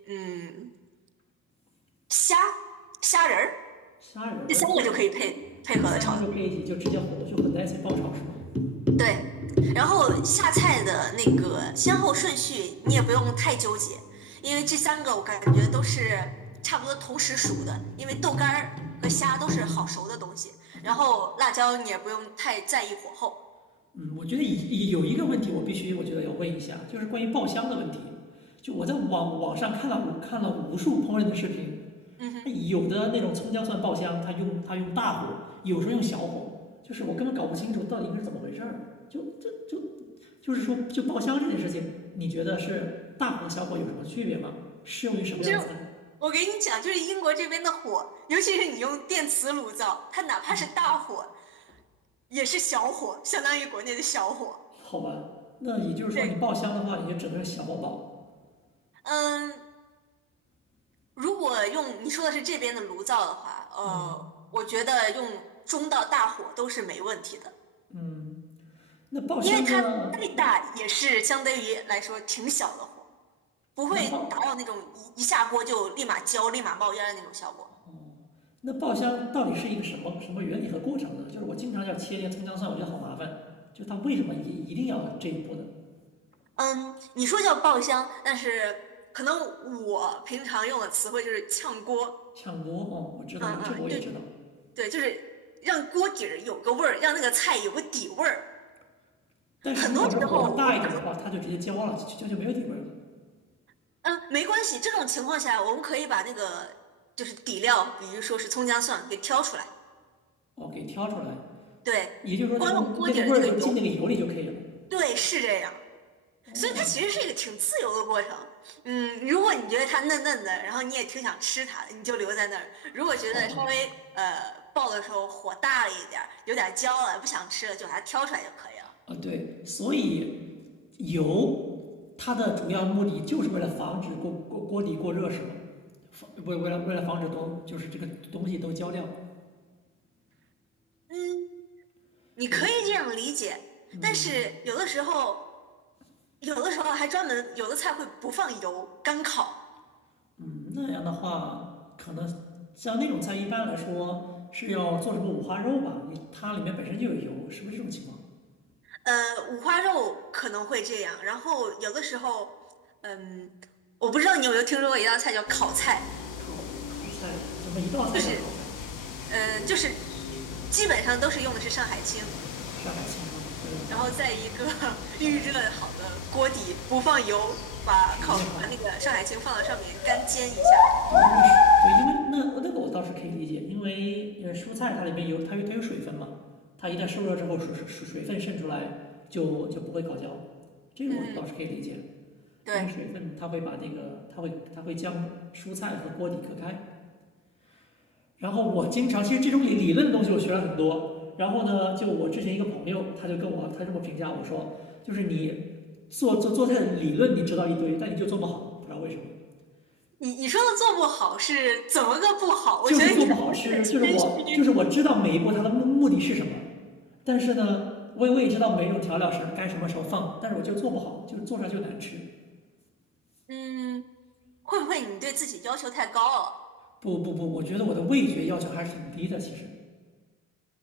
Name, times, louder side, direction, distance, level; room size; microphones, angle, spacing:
voice 1, 0.1-0.7 2.1-2.6 3.0-3.6 4.5-5.4 5.6-6.3 9.0-9.3 9.6-16.3 16.6-18.7 19.0-23.4 32.2-32.5 45.3-45.7 46.2-51.3 52.3-54.6 56.1-56.3 59.0-59.6 61.2-64.2 64.5-67.5 69.4-69.9 70.1-72.9 73.8-77.7 86.6-88.8 89.1-92.2 93.4-94.0 94.8-95.2 95.6-98.5 99.7-101.0 104.0-106.7 107.2-109.7 111.9-112.1 112.6-113.7 114.9-115.8 116.5-128.9 141.1-141.7 142.4-143.6 144.0-145.4 146.4-149.6 158.9-162.5 163.0-163.5 164.0-166.1 168.1-168.4 169.3-170.0 170.7-172.3 173.9-180.9 186.9-187.1 191.1-191.4 192.7-192.9 210.2-214.6 223.5-224.1 224.7-226.6, right 10 dB, 40° right, 0.5 m, -27 dB
voice 2, 4.0-5.0 5.8-8.4 10.0-10.1 14.4-14.7 20.7-21.0 23.9-28.1 28.6-31.8 32.4-36.5 36.8-38.8 39.1-39.9 40.2-44.6 44.8-45.8 50.5-50.6 54.8-55.3 55.6-58.0 63.8-64.2 67.9-68.3 69.1-70.4 73.9-74.3 77.9-78.1 78.6-83.4 83.7-85.7 92.4-94.3 99.6-102.9 110.6-111.4 112.2-114.7 116.5-116.9 123.1-123.6 129.1-130.3 131.0-131.6 132.2-135.6 136.1-139.1 142.5-142.6 143.9-144.3 150.4-151.6 152.0-152.4 152.8-158.2 166.4-168.5 172.8-174.1 175.2-175.6 178.1-178.6 181.1-186.3 186.8-189.0 189.3-190.4 191.0-192.0 192.7-196.8 198.4-205.6 206.1-209.3 212.9-216.6 217.2-222.3 227.0-229.7, left 2 dB, 20° left, 1.2 m, -29 dB
sound 1, 5.7-6.2 6.5-6.6 6.8-10.9 11.3-11.6 11.9-12.1 12.4-12.5 12.9-13.7 14.5-14.6 15.4-16.4 16.8-19.7, equal, 5° right, 1.1 m, -26 dB
sound 2, 165.5-182.1, left 6 dB, 85° left, 1.0 m, -26 dB
9.3 x 7.8 x 9.3 m
cardioid pair, 130°, 31 cm